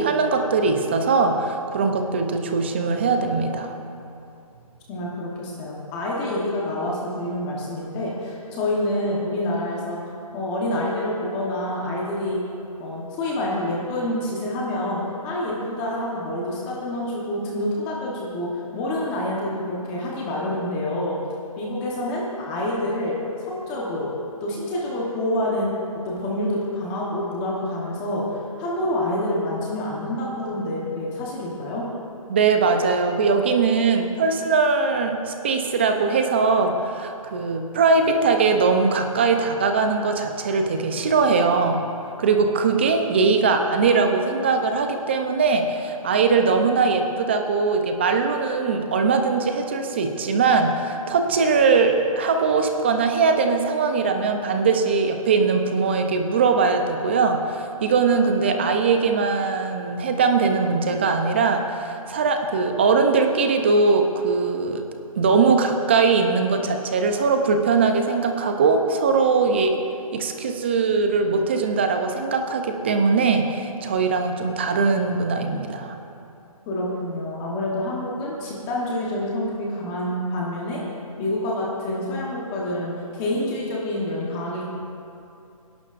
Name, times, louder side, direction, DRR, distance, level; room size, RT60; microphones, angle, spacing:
voice 1, 0.0-3.8 32.3-41.8 42.2-64.8 65.2-69.8 70.1-76.0, right 4 dB, 20° right, 5 dB, 0.5 m, -21 dB
voice 2, 4.9-10.0 10.3-12.4 12.8-21.2 21.6-24.1 24.4-25.7 26.0-31.9 76.7-80.8 81.2-84.7, left 1 dB, 10° left, -4 dB, 1.0 m, -27 dB
26.5 x 11.0 x 2.5 m, 2.6 s
hypercardioid pair, 170°, 19 cm